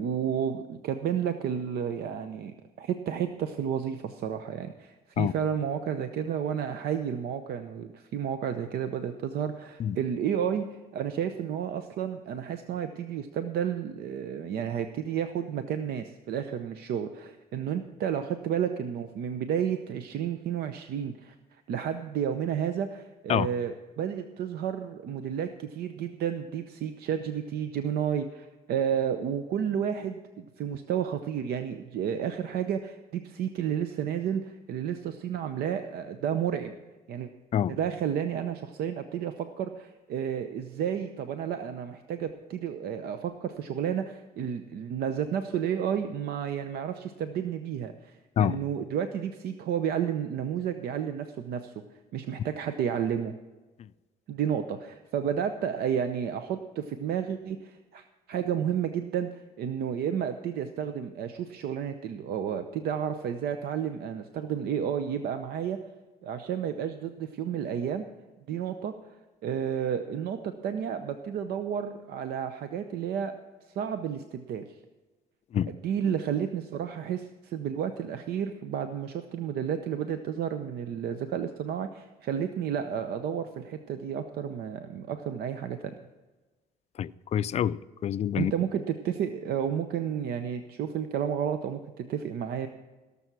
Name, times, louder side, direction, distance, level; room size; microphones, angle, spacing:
voice 1, 0.0-36.8 37.1-37.3 37.7-51.7 52.1-53.3 54.3-65.8 66.2-68.0 68.5-73.3 73.6-74.8 75.7-85.9 88.4-92.7, right 8 dB, 70° right, 0.7 m, -31 dB
voice 2, 87.0-88.5, left 9 dB, 40° left, 0.4 m, -26 dB
17.0 x 7.0 x 6.0 m
cardioid pair, 110°, 17 cm